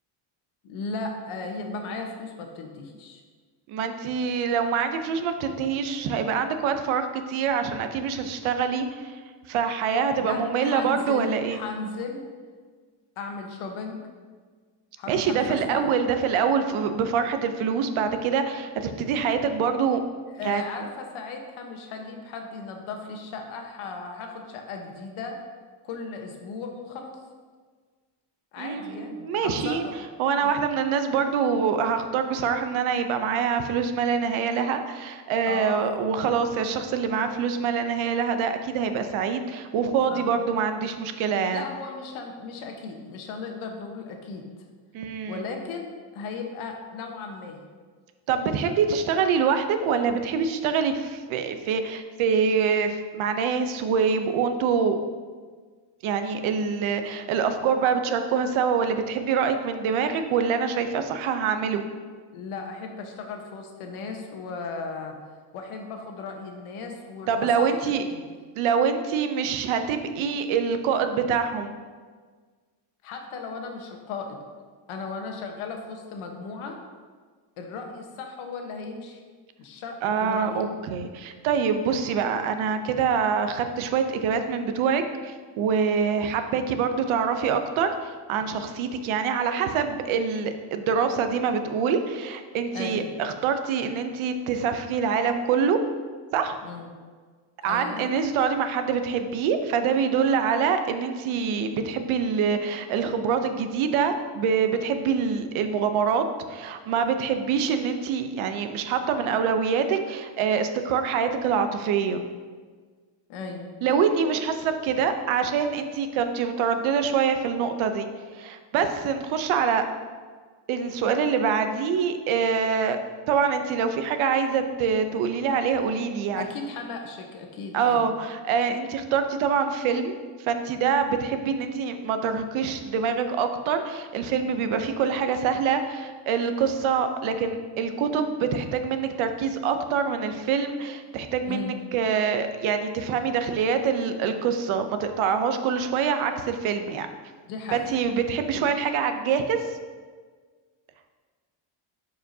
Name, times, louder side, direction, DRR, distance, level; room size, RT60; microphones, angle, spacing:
voice 1, 0.6-3.2 8.2-8.3 10.2-12.3 13.2-14.0 15.0-15.8 20.3-25.4 25.8-27.2 28.5-29.9 35.5-35.8 40.1-40.3 41.5-44.5 45.3-47.6 62.3-65.2 65.5-68.3 73.0-74.4 74.9-76.8 77.6-79.2 79.6-80.6 92.7-93.0 96.6-96.9 97.6-98.0 113.3-113.6 126.3-128.0 141.4-141.8 147.5-147.9, left 4 dB, 85° left, 3 dB, 1.2 m, -36 dB
voice 2, 3.7-9.2 9.5-11.6 15.1-20.0 20.4-20.6 28.6-29.9 30.2-41.6 44.9-45.4 48.3-55.0 56.0-61.8 67.3-68.0 68.6-71.7 80.0-95.8 96.3-96.6 97.6-112.2 113.8-118.1 118.3-119.8 120.7-123.0 123.3-126.4 127.7-147.1 147.7-149.6, right 6 dB, 75° right, 8 dB, 0.8 m, -25 dB
10.5 x 4.8 x 2.7 m, 1.5 s
cardioid pair, 135°, 49 cm